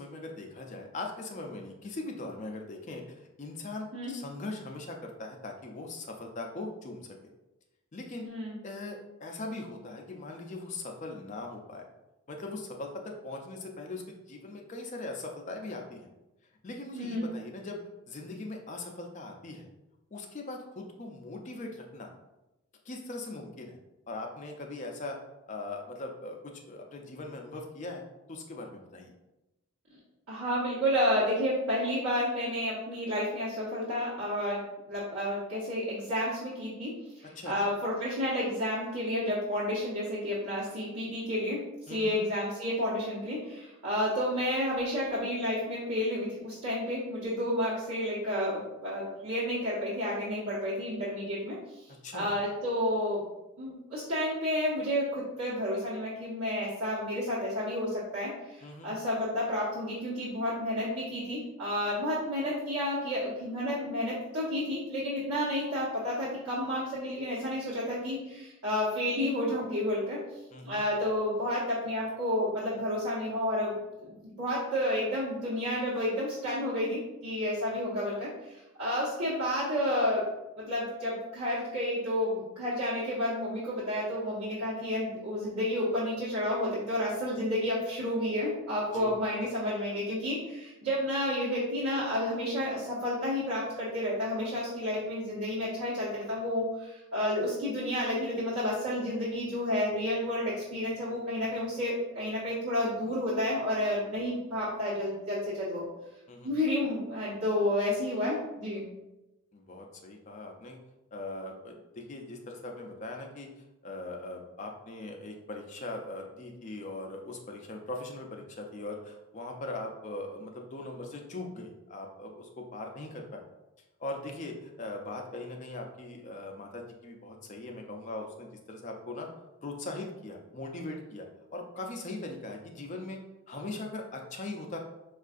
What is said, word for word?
में अगर देखा जाए, आज के समय में नहीं, किसी भी दौर में अगर देखें, इंसान हुँ, हुँ। संघर्ष हमेशा करता है ताकि वो सफलता को चूम सके। लेकिन हुँ। अ, ऐसा भी होता है कि मान लीजिए वो सफल ना हो पाए, मतलब उस सफलता तक पहुँचने से पहले उसके जीवन में कई सारे असफलताएँ भी आती हैं। लेकिन मुझे ये हुँ। बताइए ना जब ज़िंदगी में असफलता आती है, उसके बाद खुद को मोटिवेट रखना किस तरह से मुमकिन है? और आपने कभी ऐसा अ, मतलब अ, कुछ अपने जीवन में अनुभव किया है? तो उसके बारे में बताइए। हाँ, बिल्कुल अ, देखिए पहली बार मैंने अपनी लाइफ़ में असफलता अ, मतलब अ, कैसे एग्ज़ाम्स में की थी। अच्छा। अ, प्रोफ़ेशनल एग्ज़ाम के लिए जब फाउंडेशन जैसे कि अपना सीपीटी के लिए, हुँ, सीए हुँ। एग्ज़ाम, सीए फाउंडेशन के लिए। अ, तो मैं हमेशा कभी लाइफ़ में फ़ेल नहीं हुई थी। उस टाइम पे मुझे दो मार्क्स से लाइक अ अ, क्लियर नहीं कर पाई थी, आगे नहीं बढ़ पाई थी इंटरमीडिएट में। अच्छा। अ, तो उम, उस टाइम पे मुझे खुद पे भरोसा नहीं हुआ कि मैं ऐसा मेरे साथ ऐसा भी हो सकता है। हुँ, हुँ। असफलता प्राप्त होंगी क्योंकि बहुत मेहनत भी की थी और बहुत मेहनत किया किया कि मेहनत मेहनत तो की थी, लेकिन इतना नहीं था, पता था कि कम मार्क्स आएँगे, लेकिन ऐसा नहीं सोचा था कि अ, फेल ही हो जाऊँगी बोलकर। हुँ, हुँ। अ, तो बहुत अपने आप को मतलब भरोसा नहीं हुआ और बहुत एकदम दुनिया जब एकदम स्टन हो गई थी कि ऐसा भी होगा बोलकर। अ, उसके बाद अ, मतलब जब घर गई तो घर जाने के बाद मम्मी को बताया तो मम्मी ने कहा कि यार वो ज़िंदगी ऊपर-नीचे चढ़ाव होते रहते हैं और असल ज़िंदगी अब शुरू हुई है। आपको जी। अब मायने समझ में आएँगे क्योंकि जब ना ये व्यक्ति ना अ, हमेशा सफलता ही प्राप्त करते रहता है, हमेशा उसकी लाइफ़ में ज़िंदगी में अच्छा ही चलते रहता है, वो अ, उसकी दुनिया अलग ही रहती है मतलब असल ज़िंदगी जो है, रियल वर्ल्ड एक्सपीरियंस है, वो कहीं न कहीं उससे कहीं न कहीं थोड़ा दूर होता है और अ, नहीं भापता है जल्द जल्द से जल्द वो। हुँ, हुँ। मेरी अ, तो ऐसे ही हुआ है। जी। बहुत सही कहा आपने। अ, ब देखिए जिस तरह से आपने बताया ना कि अ अ, आपने एक परीक्षा अ, दी थी और उस परीक्षा में प्रोफ़ेशनल परीक्षा थी और वहाँ पर आप अ, मतलब दो नंबर से चूक गई। आप अ, उसको पार नहीं कर पाए। और देखिए अ, बात कहीं न कहीं आपकी अ, माताजी की भी बहुत सही है, मैं कहूँगा उसने जिस तरह से आपको ना प्रोत्साहित किया, मोटिवेट किया और काफ़ी सही तरीका है कि जीवन में हमेशा अगर अच्छा ही होता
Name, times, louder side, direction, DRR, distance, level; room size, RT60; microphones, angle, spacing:
voice 1, 0.0-7.0 7.9-8.3 8.6-11.8 12.3-16.1 16.6-17.8 18.1-19.7 20.1-22.1 22.9-23.8 24.1-25.2 25.5-28.0 28.3-29.1 37.4-37.6 41.9-42.3 52.0-52.3 58.6-58.9 70.5-70.8 88.9-89.1 106.3-106.5 109.5-110.8 111.1-113.5 113.8-123.4 124.0-129.3 129.6-133.2 133.5-134.8, left 2 dB, 35° left, 2 dB, 0.4 m, -40 dB
voice 2, 16.9-17.3 30.3-34.6 34.9-41.6 41.9-51.6 52.1-53.2 53.6-70.2 70.6-78.3 78.8-80.3 80.6-105.8 106.4-108.8, left 1 dB, 80° right, -9 dB, 1.1 m, -31 dB
4.5 x 2.4 x 2.4 m, 0.97 s
head